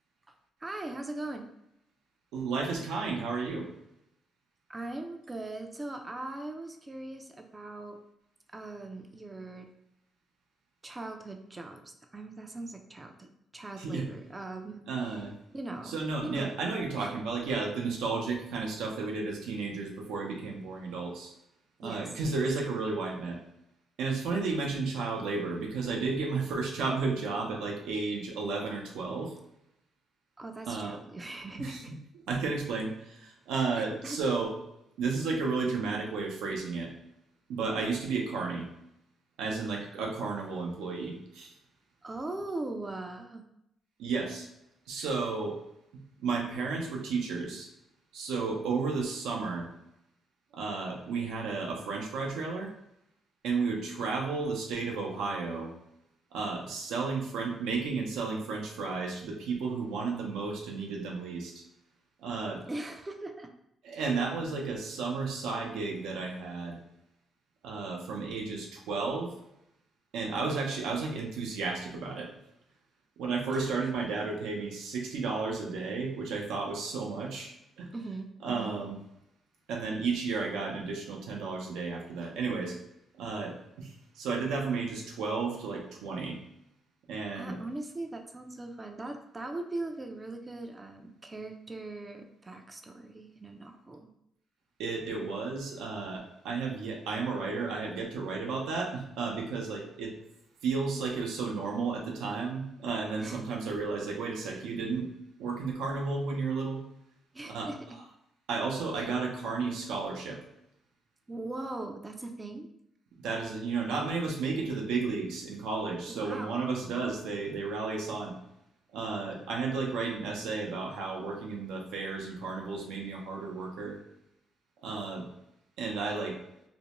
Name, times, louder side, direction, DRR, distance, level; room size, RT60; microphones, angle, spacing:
voice 1, 0.6-1.5 4.7-8.0 8.5-9.7 10.8-11.8 12.1-13.3 13.5-14.8 15.5-17.1 21.8-22.3 30.4-31.9 34.0-34.2 42.0-43.4 62.7-63.5 73.5-73.7 77.9-78.8 87.3-94.1 103.2-103.4 107.3-107.9 109.0-109.1 111.3-112.7 116.1-116.6, right 2 dB, 20° right, 4 dB, 0.3 m, -40 dB
voice 2, 2.3-3.7 13.8-14.1 14.9-15.4 15.8-21.3 21.8-23.4 24.0-29.3 30.7-31.0 31.6-31.9 32.3-34.5 35.0-36.9 37.5-38.7 39.4-41.5 44.0-44.5 44.9-45.6 45.9-47.7 48.1-49.7 50.5-52.7 53.4-55.7 56.3-61.5 62.2-62.6 63.8-66.8 67.6-69.3 70.1-72.3 73.2-77.9 78.4-79.0 79.7-82.8 83.2-86.4 87.1-87.6 94.8-100.2 100.6-105.1 105.4-106.8 107.5-107.7 108.5-110.4 113.2-118.3 118.9-124.0 124.8-125.3 125.8-126.4, right 4 dB, 90° right, 0 dB, 0.5 m, -33 dB
2.5 x 2.1 x 2.9 m, 0.81 s
cardioid pair, 90°, 0 cm